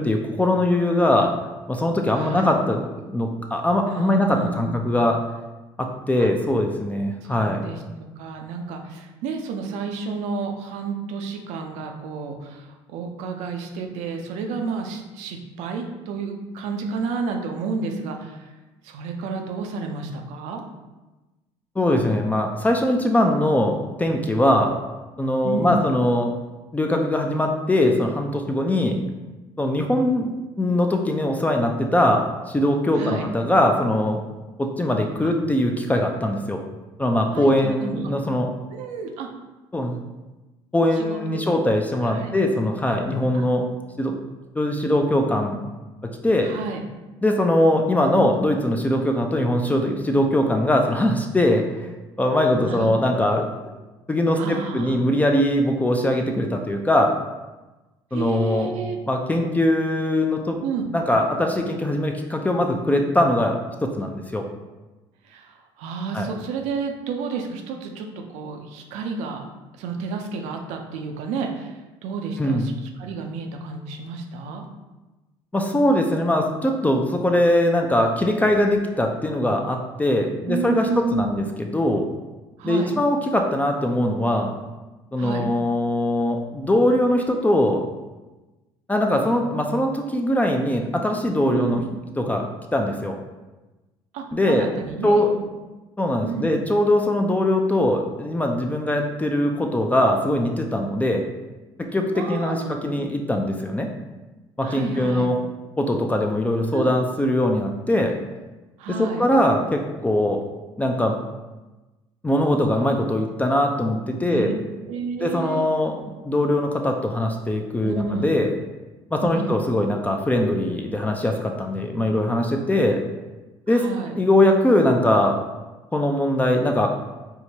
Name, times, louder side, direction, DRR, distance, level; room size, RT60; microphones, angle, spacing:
voice 1, 0.0-1.3 1.7-5.2 5.8-7.6 21.8-24.7 25.2-26.3 26.7-29.0 29.6-34.2 34.6-36.6 37.0-38.5 39.7-40.0 40.7-43.7 44.0-44.2 44.6-45.6 46.2-46.5 47.2-53.5 54.1-57.1 58.1-58.7 59.1-60.6 60.9-64.4 66.1-66.3 72.4-72.7 75.5-81.4 81.7-82.1 82.6-84.6 85.1-87.8 88.9-91.8 92.2-92.5 92.7-93.2 94.3-94.7 95.0-95.3 96.0-101.2 101.8-103.9 104.6-105.4 105.8-108.2 108.9-110.4 110.8-111.2 112.2-114.5 115.2-118.5 119.1-123.0 123.7-123.8 124.1-125.4 125.9-127.0, left 1 dB, 10° left, 2 dB, 0.4 m, -21 dB
voice 2, 2.1-2.5 3.9-4.8 6.2-6.3 7.2-18.5 18.8-20.6 25.4-25.8 32.9-33.3 35.2-35.3 37.3-38.1 38.7-39.3 40.9-41.4 42.0-42.3 43.3-43.4 46.4-46.8 52.7-52.9 54.4-55.0 58.1-59.0 60.6-60.9 65.2-69.4 69.7-74.6 80.5-81.4 82.6-82.9 85.2-85.5 89.2-89.4 91.5-91.9 94.1-95.4 96.2-96.6 102.1-103.1 104.6-105.3 106.7-106.9 108.8-109.3 114.3-114.5 114.8-115.6 117.8-118.3 119.2-119.6 123.7-124.1, right 4 dB, 75° right, 3 dB, 0.5 m, -31 dB
4.6 x 2.1 x 2.8 m, 1.1 s
supercardioid pair, 80°, 12 cm